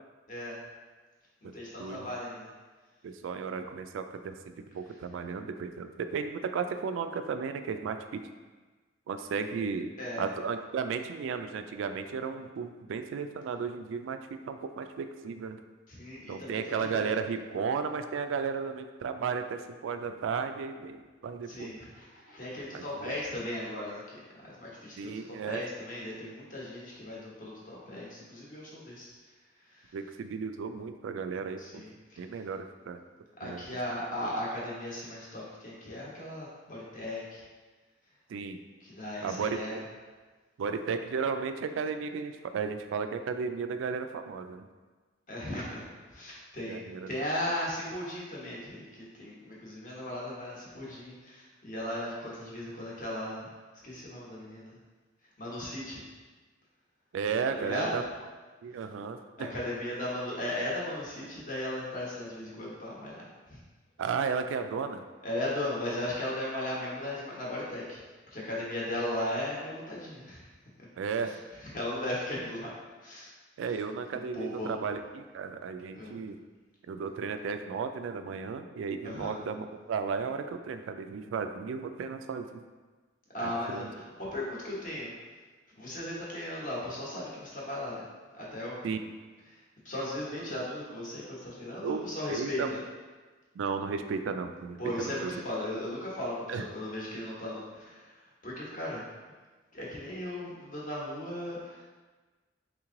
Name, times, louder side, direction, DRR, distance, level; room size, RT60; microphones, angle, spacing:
voice 1, 0.3-0.6 1.4-2.5 10.0-10.3 15.9-17.1 21.5-29.3 29.6-29.9 31.6-32.3 33.4-37.4 38.8-39.8 45.3-45.8 46.1-46.8 47.1-53.5 53.8-54.7 55.4-56.1 57.5-58.0 58.7-58.8 59.4-63.6 65.2-68.0 68.3-70.5 71.2-72.7 73.0-73.3 74.1-74.8 75.9-76.1 79.0-79.3 83.3-85.1 85.8-88.1 88.3-88.7 89.5-92.8 94.8-99.1 99.7-101.8, left 1 dB, 45° left, -5 dB, 1.1 m, -37 dB
voice 2, 3.0-8.3 9.1-9.9 10.2-15.6 16.3-21.7 22.7-23.1 25.0-25.6 29.9-31.8 32.2-33.0 33.4-33.6 38.3-38.6 39.2-39.8 40.6-44.7 46.7-47.1 57.1-58.0 58.6-59.5 64.0-65.0 71.0-71.3 73.6-76.4 76.9-82.6 83.4-83.9 88.8-89.0 91.8-92.0 92.3-92.8 93.6-95.3 96.5-96.6, right 5 dB, 80° right, 8 dB, 0.3 m, -34 dB
3.6 x 3.1 x 3.7 m, 1.3 s
head